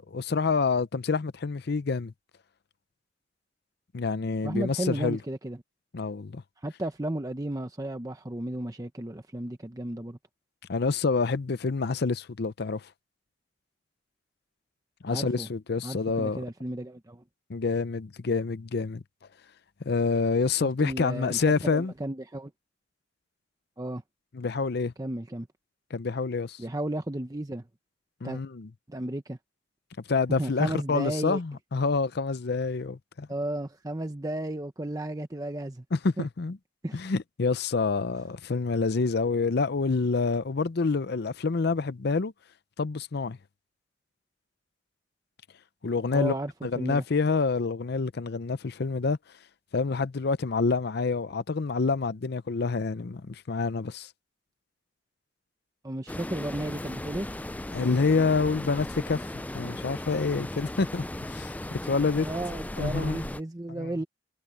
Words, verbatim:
والصراحة تمثيل أحمد حلمي فيه جامد، يعني واحمد بيمثل حلمي حلو. جامد كده كده. اه والله. حتى افلامه القديمه صايع بحر وميدو مشاكل والافلام دي كانت جامده برضه. أنا لسه بحب فيلم عسل أسود لو تعرفه. عسل عارفه أسود يسا عارفه كده ده كده الفيلم ده جامد قوي. جامد جامد جامد. آه يسا بيحكي عن انت مأساة، حتى لما فاهم. كان بيحاول. اه. بيحاول ايه؟ كمل كمل. كان بيحاول ايه يسا؟ بيحاول ياخد الفيزا بتاعت مم. امريكا. بتاع ده في الآخر خمس خالص صح؟ دقايق اه خمس دقايق وبتاع. اه خمس دقايق وكل حاجه هتبقى جاهزه. يسا فيلم لذيذ أوي. لا وال... وبرضه ال- الأفلام اللي أنا بحبها له طب صناعي، والأغنية اللي هو اه عارفه كان الفيلم غناها ده. فيها، الأغنية اللي كان غناها في الفيلم ده، فاهم، لحد دلوقتي معلقة معايا، وأعتقد معلقة مع الدنيا كلها يعني، ما- مش معايا أنا بس. ومش فاكر الاغنيه دي كانت بتقول ايه. اللي هي والبنات في كف، أنا مش عارفة ايه كده. اتولدت. اه اتولدت اسود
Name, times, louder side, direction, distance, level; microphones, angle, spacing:
voice 1, 0.1-2.1 3.9-5.2 5.9-6.4 10.7-12.9 15.0-16.4 17.5-19.0 19.8-21.9 24.3-24.9 25.9-26.6 28.2-28.7 30.1-33.3 35.9-36.6 36.9-42.3 42.8-43.4 45.8-46.3 46.6-49.2 49.7-54.1 57.7-59.3 59.5-62.3 62.8-63.2 63.7-63.9, left 4 dB, 60° left, 0.6 m, -27 dB
voice 2, 4.4-5.6 6.6-10.2 15.1-15.5 15.8-17.2 20.6-22.5 23.8-24.0 25.0-25.5 26.6-27.7 28.2-28.4 28.9-29.4 30.4-31.4 33.3-35.8 36.2-36.3 36.8-37.1 46.1-47.0 55.8-57.3 62.2-64.0, right 1 dB, 20° right, 0.9 m, -33 dB
sound 1, 56.1-63.4, left 1 dB, 10° left, 0.4 m, -37 dB
head